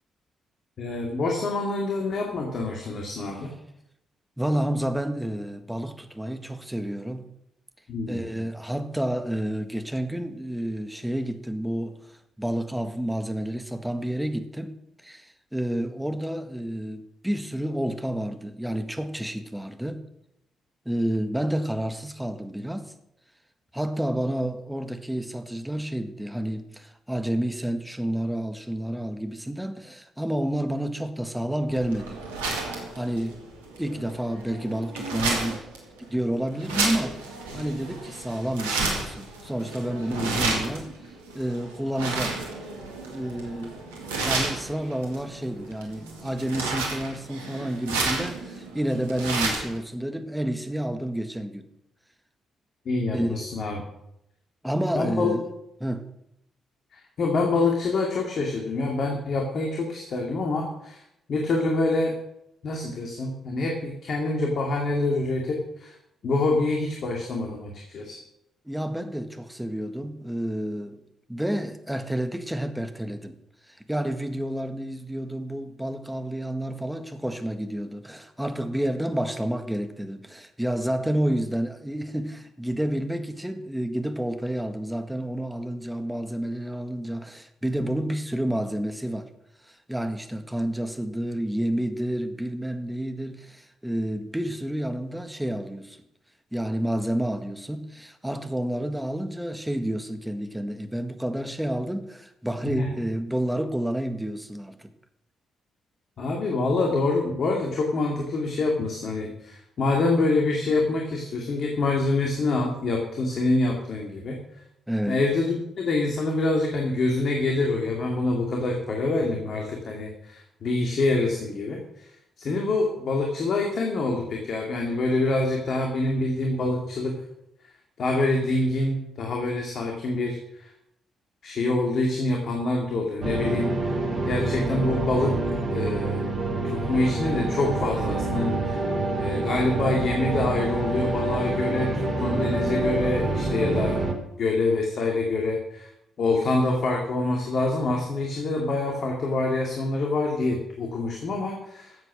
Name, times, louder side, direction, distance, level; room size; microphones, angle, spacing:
voice 1, 0.8-3.5 7.9-8.2 52.9-53.8 54.9-55.3 57.2-61.0 61.3-62.2 62.6-65.9 66.2-68.2 102.7-102.9 106.2-114.4 115.1-121.8 122.4-127.1 128.0-130.7 131.4-133.7 134.3-135.3 135.7-136.2 136.6-138.8 139.2-141.9 142.2-144.1 144.4-145.9 146.2-152.0, left 2 dB, 60° left, 2.3 m, -26 dB
voice 2, 4.4-7.3 8.1-14.8 15.0-20.0 20.8-22.9 23.7-32.2 33.0-33.4 33.8-35.6 36.1-40.9 41.3-42.4 43.1-43.8 44.2-51.7 53.1-53.4 54.6-55.4 55.8-56.1 68.6-71.0 71.3-73.4 73.7-89.3 89.6-96.0 96.5-104.9 114.9-115.3, right 1 dB, 5° right, 1.7 m, -30 dB
sound 1, 31.7-49.8, right 3 dB, 90° right, 2.1 m, -32 dB
sound 2, 133.2-144.1, right 2 dB, 45° right, 3.0 m, -27 dB
13.5 x 8.0 x 6.2 m
hypercardioid pair, 45°, 0 cm